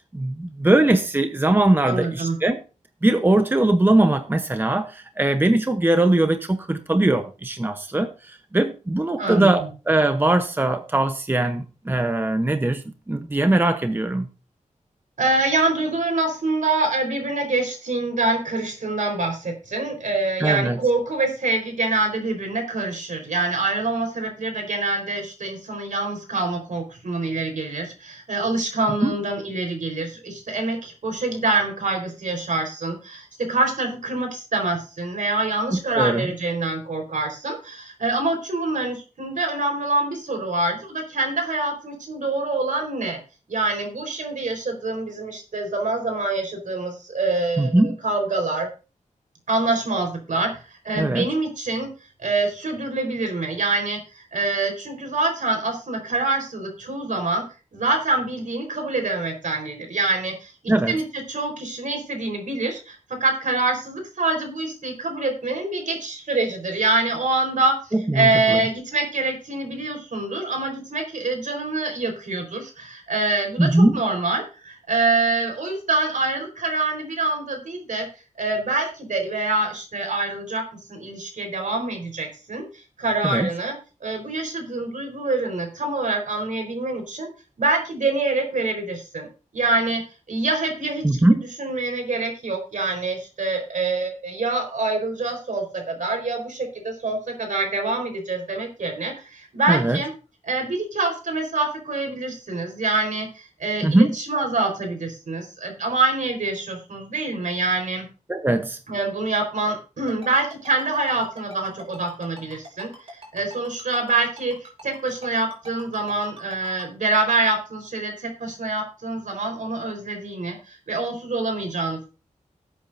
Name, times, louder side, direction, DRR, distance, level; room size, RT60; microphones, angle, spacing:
voice 1, 0.1-2.6 3.0-14.3 20.4-20.8 29.0-29.1 35.7-36.3 47.6-48.0 50.9-51.3 60.7-61.0 67.9-68.7 73.6-74.0 83.3-83.5 91.0-91.4 99.7-100.0 103.8-104.1 108.3-108.8, right 1 dB, 15° right, 8 dB, 0.8 m, -20 dB
voice 2, 1.8-2.4 9.2-9.5 15.2-43.2 43.5-48.7 49.5-51.9 52.2-57.4 57.7-60.5 60.9-78.1 78.4-80.6 80.9-82.7 83.0-83.7 84.0-87.3 87.6-89.3 89.5-90.0 90.3-100.1 100.4-108.1 108.9-114.6 114.8-122.1, right 2 dB, 75° right, 4 dB, 4.4 m, -25 dB
Ringtone, 110.1-116.8, equal, 45° right, 5.2 m, -43 dB
18.0 x 8.5 x 2.6 m, 0.32 s
wide cardioid pair, 135°, 13 cm